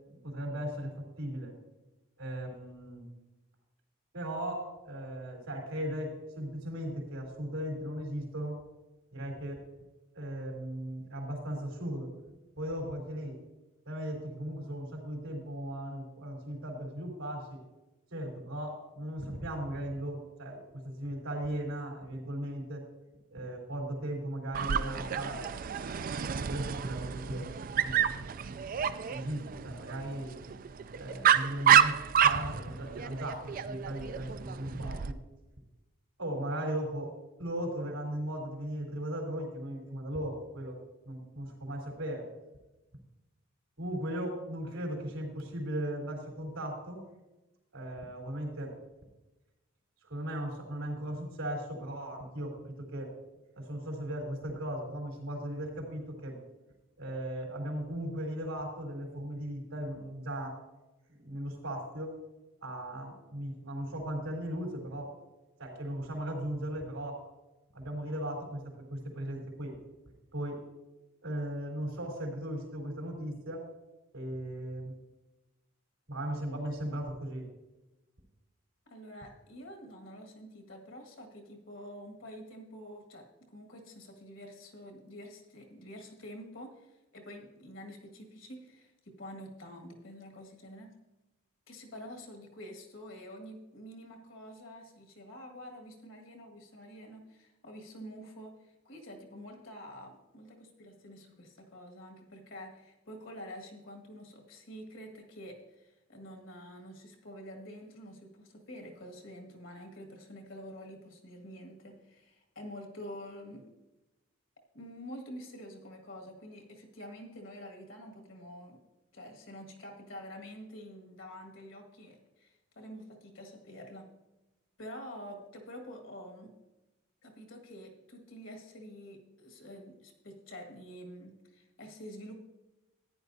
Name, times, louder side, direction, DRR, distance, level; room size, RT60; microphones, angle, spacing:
voice 1, 0.1-1.5 2.2-3.1 4.1-8.6 9.1-9.6 10.1-12.1 12.6-13.4 13.9-17.6 18.1-22.8 23.3-25.5 25.9-28.6 29.1-30.4 30.9-31.9 32.2-35.1 36.2-37.1 37.4-40.8 41.0-42.3 43.8-47.0 47.7-48.8 50.0-53.1 53.6-56.4 57.0-60.6 61.1-62.1 62.6-65.1 65.6-67.2 67.7-69.8 70.3-70.6 71.2-73.7 74.1-75.0 76.1-77.4, right 1 dB, 90° right, 0 dB, 3.7 m, -37 dB
Dog, 24.5-35.1, right 8 dB, 40° right, 0.3 m, -29 dB
voice 2, 78.9-90.9 91.7-113.7 114.7-118.8 119.1-124.1 124.8-126.5 127.2-132.3, equal, 70° left, 2 dB, 1.8 m, -47 dB
14.5 x 10.0 x 2.7 m, 1.0 s
head